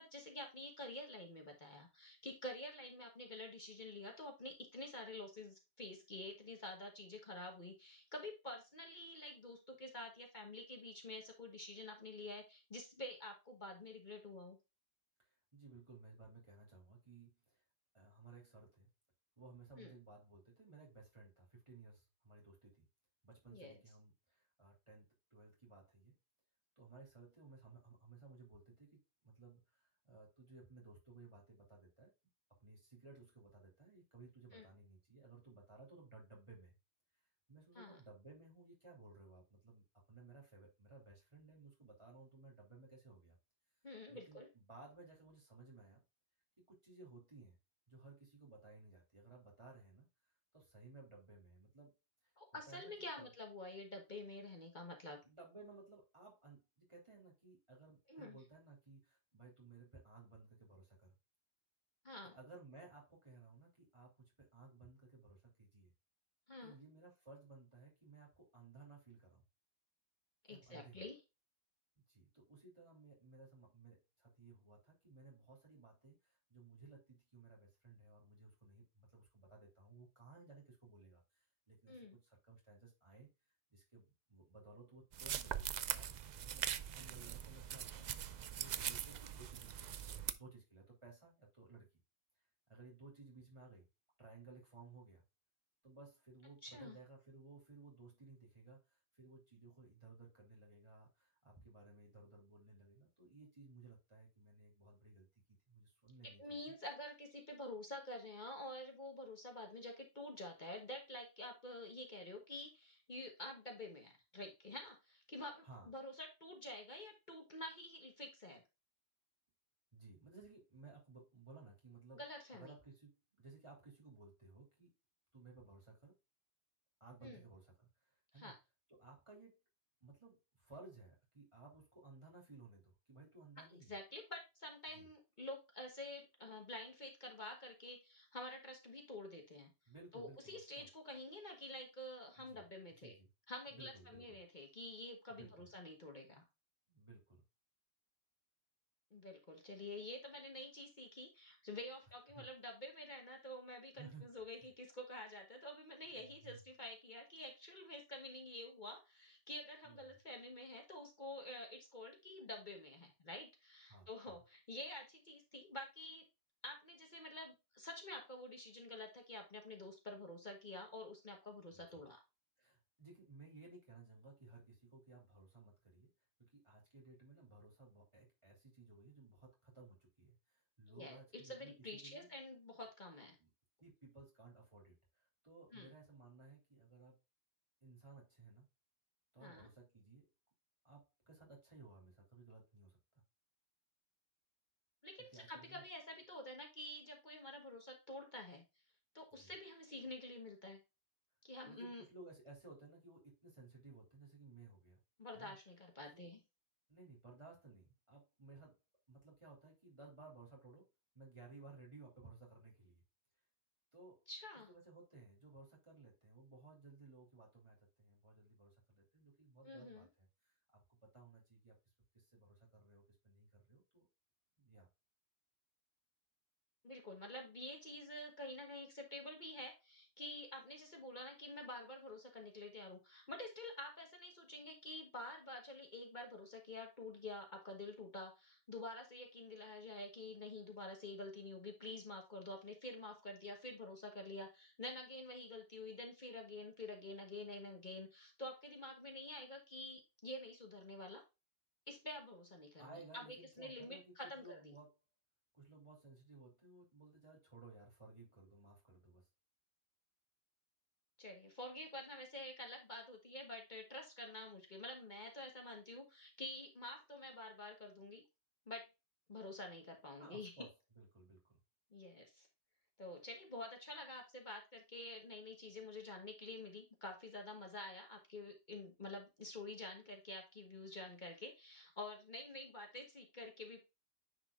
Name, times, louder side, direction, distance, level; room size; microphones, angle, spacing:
voice 1, 0.0-14.6 19.8-19.9 23.5-23.8 34.5-34.7 37.8-38.0 43.8-44.5 52.4-55.2 58.1-58.4 62.0-62.3 66.5-66.7 70.5-71.2 81.9-82.1 96.6-97.0 106.4-118.6 122.1-122.7 127.2-127.4 128.3-128.5 133.9-139.7 140.1-143.1 143.5-146.4 149.1-166.2 166.6-172.2 180.9-183.3 185.7-185.9 189.4-189.7 195.0-198.6 199.1-200.8 201.4-202.0 205.2-206.4 214.3-214.7 219.6-220.1 226.8-251.2 251.9-254.6 261.2-268.2 268.7-268.9 269.3-270.7 271.9-272.5 273.0-283.8, left 1 dB, 45° left, 1.5 m, -49 dB
voice 2, 15.3-17.6 17.9-18.9 19.4-22.9 23.2-26.1 26.8-32.1 32.6-36.8 37.5-43.4 44.1-46.0 46.7-47.6 47.9-50.1 50.5-51.9 52.5-53.3 55.2-61.1 62.2-65.9 66.6-69.5 70.5-71.0 72.1-83.3 83.7-88.2 88.6-91.9 92.7-93.9 94.2-95.2 95.8-105.3 105.7-106.6 115.6-115.9 119.9-122.2 122.5-124.9 125.3-126.1 127.0-128.5 128.9-129.6 130.0-133.9 134.9-135.1 139.9-140.9 142.4-142.6 143.0-143.3 143.7-144.4 145.3-145.7 146.9-147.4 152.3-152.5 154.0-154.3 154.6-154.7 156.1-156.6 159.8-160.0 163.9-164.4 171.7-172.0 172.6-176.1 176.4-182.3 183.4-183.5 183.8-187.2 187.8-188.7 189.3-190.3 190.8-193.0 195.2-195.8 199.3-199.5 201.6-205.0 205.3-205.6 206.1-206.3 206.9-208.8 209.1-210.9 211.1-213.0 213.9-214.2 214.6-221.8 222.1-224.1 224.6-224.9 252.8-255.0 255.5-259.3 270.2-271.6, right 3 dB, 25° right, 3.0 m, -59 dB
sound 1, 85.1-90.3, right 9 dB, 60° right, 0.5 m, -42 dB
9.6 x 4.9 x 2.4 m
omnidirectional pair, 1.2 m